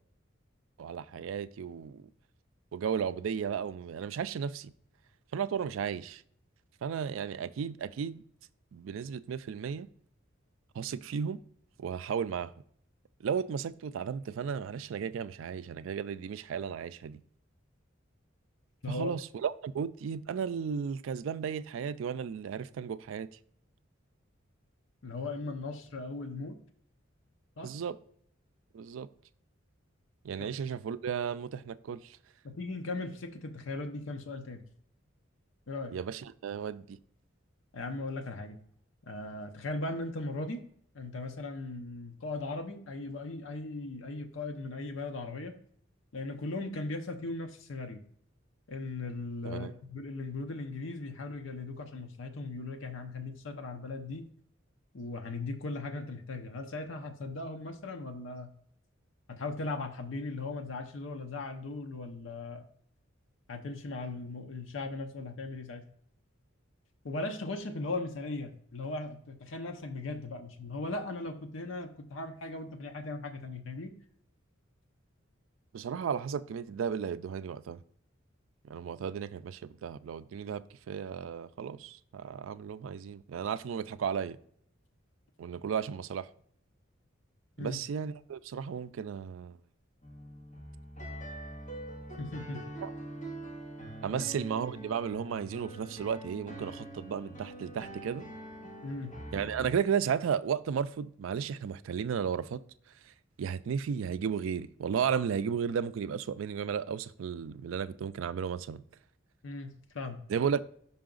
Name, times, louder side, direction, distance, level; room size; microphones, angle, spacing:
voice 1, 0.8-2.1 2.7-4.7 5.3-6.2 6.8-8.2 8.7-9.9 10.8-11.4 11.8-12.5 13.2-17.2 18.9-23.3 27.6-28.0 28.7-29.1 30.2-32.2 35.9-37.0 49.4-49.8 75.7-77.8 78.6-84.4 85.4-86.3 87.6-89.6 92.8-92.9 94.0-98.3 99.3-102.6 103.4-108.8 110.3-110.6, right 7 dB, 75° right, 0.3 m, -34 dB
voice 2, 25.0-26.6 27.6-27.7 30.4-30.5 32.4-34.6 35.7-36.0 37.7-38.6 39.0-40.6 40.9-45.6 46.1-48.0 48.7-54.2 54.9-58.5 59.3-62.7 63.5-65.8 67.0-73.9 87.6-87.8 92.2-92.6 94.1-94.3 98.8-99.1 109.4-110.2, left 2 dB, 70° left, 0.7 m, -38 dB
sound 1, 90.0-99.8, right 1 dB, 40° left, 1.6 m, -44 dB
5.6 x 4.7 x 3.8 m
head